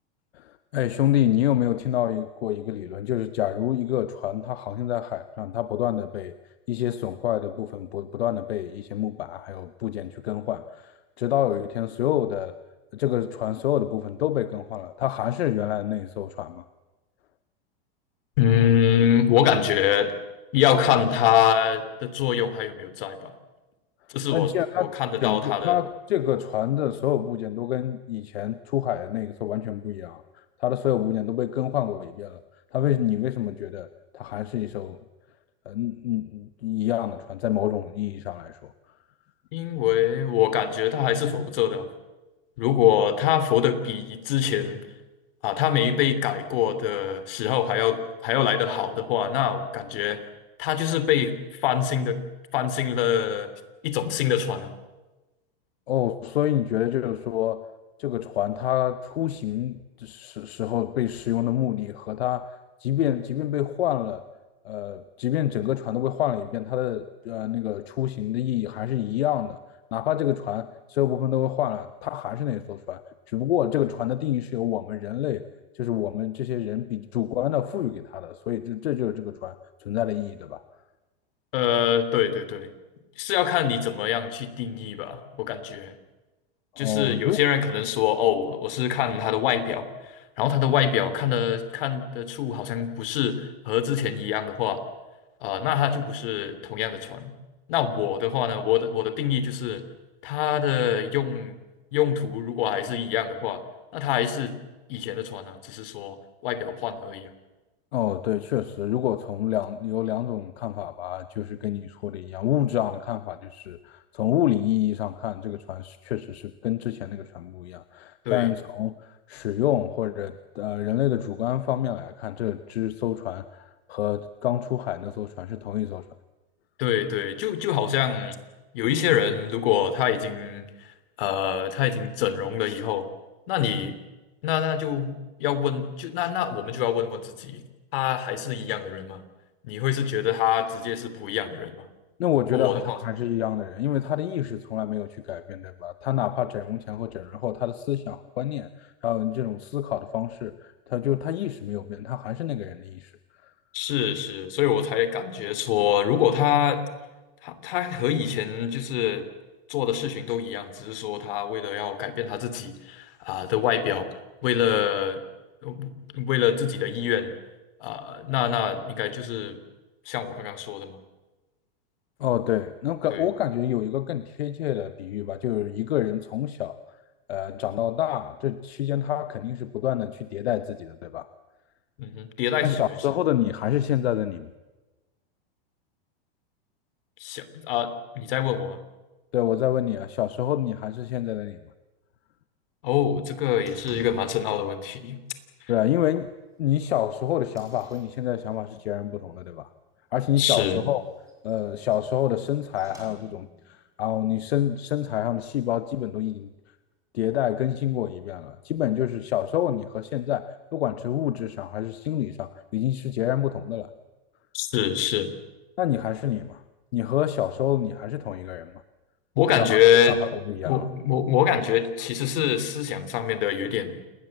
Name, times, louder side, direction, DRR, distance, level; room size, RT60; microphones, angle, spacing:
voice 1, 0.3-6.3 6.7-12.5 12.9-16.6 24.3-32.4 32.7-35.0 35.6-38.7 55.9-57.7 58.0-64.2 64.6-69.6 69.9-75.4 75.7-80.6 86.7-87.4 107.9-126.1 142.2-153.1 153.4-153.5 172.2-176.8 177.3-181.3 182.6-184.5 189.3-191.6 195.7-196.3 196.6-199.7 200.1-201.0 201.4-206.5 207.1-213.9 215.8-216.6 216.9-218.8 219.6-219.8 220.1-220.9, left 12 dB, 85° left, 11 dB, 1.1 m, -27 dB
voice 2, 18.4-20.1 20.5-23.3 24.1-24.5 24.8-25.8 39.5-41.9 42.6-44.8 45.4-50.2 50.6-52.2 52.5-53.5 53.8-54.7 81.5-82.7 83.2-85.9 86.8-94.8 95.4-97.3 97.7-99.8 100.2-101.5 101.9-103.6 103.9-104.6 104.9-106.2 106.4-107.3 118.2-118.5 126.8-128.4 128.7-130.7 131.2-133.1 133.5-134.0 134.4-137.6 137.9-139.2 139.6-141.9 142.5-143.0 153.7-156.8 157.4-159.3 159.7-164.1 164.4-165.2 165.6-167.3 167.8-169.6 170.1-171.0 173.1-173.2 182.0-182.8 187.2-188.8 192.8-195.2 200.4-200.8 214.5-215.3 219.3-220.3 220.6-224.0, left 10 dB, 60° left, 12 dB, 3.1 m, -25 dB
sound 1, 193.6-194.7 194.9-195.3 195.6-195.7 196.1-196.2 196.9-198.8 200.3-203.7, right 1 dB, 10° right, 7.5 m, -50 dB
28.5 x 21.0 x 7.8 m, 1.1 s
supercardioid pair, 140°, 31 cm